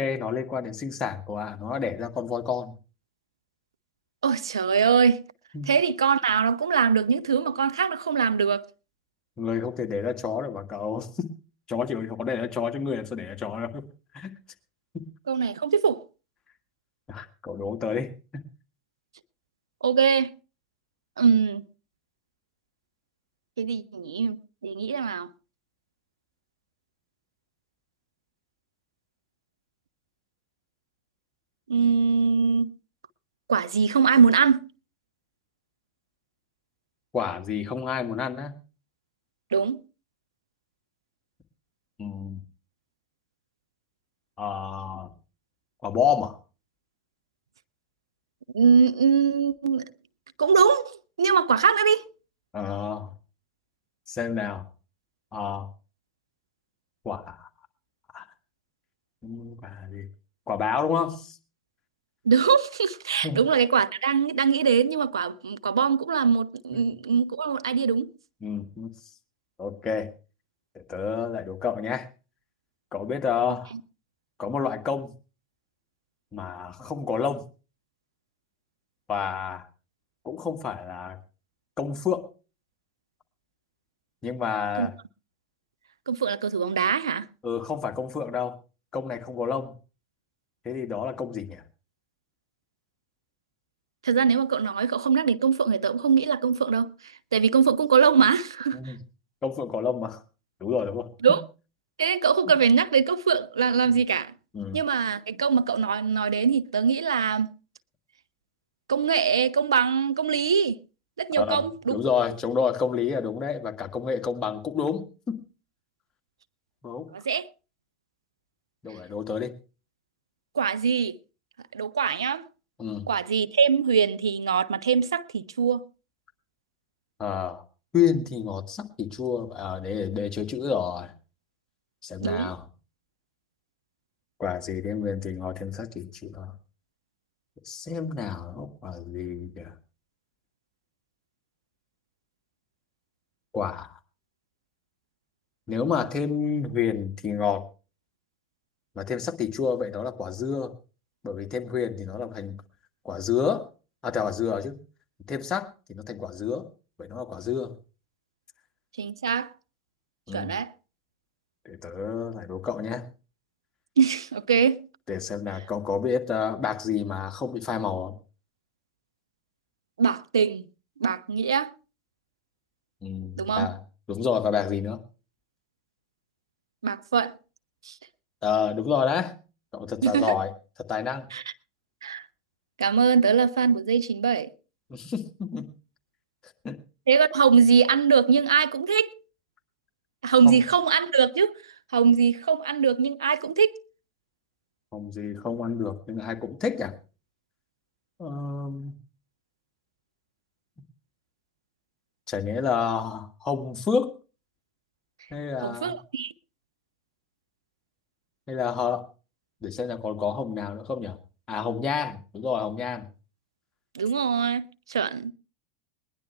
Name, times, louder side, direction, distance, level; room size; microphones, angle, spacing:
voice 1, 0.0-2.7 5.5-5.7 9.4-11.3 11.7-13.8 14.1-14.3 14.9-15.1 17.1-18.4 37.1-38.5 42.0-42.4 44.4-45.1 45.8-46.4 52.5-53.1 54.1-54.6 55.3-55.7 57.0-57.5 58.1-58.3 59.2-60.1 60.5-61.4 63.2-63.4 66.7-66.9 68.4-68.9 69.6-70.1 70.8-72.1 72.9-73.7 74.4-75.1 76.3-77.4 79.1-79.6 80.2-81.2 81.8-82.3 84.2-84.9 87.4-88.6 88.9-89.7 90.7-91.6 98.7-99.0 99.4-100.2 100.6-101.4 104.5-104.8 111.4-115.4 116.8-117.1 118.8-119.5 122.8-123.0 127.2-127.6 127.9-131.1 132.0-132.7 134.4-136.5 137.6-139.7 143.5-144.0 145.7-147.6 149.0-150.7 151.2-152.6 153.0-153.7 154.0-154.8 155.3-156.7 157.0-157.7 160.3-160.5 161.7-163.1 165.1-168.2 173.0-173.8 174.1-175.0 178.4-179.3 179.7-180.5 180.9-181.3 184.9-185.7 186.6-186.8 190.4-190.6 194.9-196.9 198.2-198.9 202.3-204.1 205.3-206.0 208.5-209.1 209.6-211.2 211.5-213.1, left 7 dB, 30° left, 2.0 m, -29 dB
voice 2, 4.2-5.2 5.7-8.6 15.3-16.0 19.8-20.3 21.2-21.6 23.6-25.3 31.7-32.7 33.5-34.7 39.5-39.8 48.5-49.9 50.4-52.0 62.2-68.1 84.8-84.9 86.1-87.3 94.0-96.9 97.3-98.9 101.2-101.4 102.0-104.3 104.7-107.5 108.9-110.8 111.2-112.0 117.1-117.5 120.6-121.2 121.7-122.5 123.1-125.8 132.2-132.5 159.0-159.5 160.3-160.7 164.0-164.9 170.0-170.6 171.0-171.7 173.4-173.7 176.8-177.3 177.9-178.0 180.0-180.3 181.3-181.4 182.0-182.2 182.8-184.5 187.1-189.1 190.2-191.6 191.9-193.8 205.6-206.3 213.9-215.3, right 6 dB, 90° right, 0.6 m, -22 dB
21.0 x 10.5 x 3.4 m
hypercardioid pair, 85°, 2 cm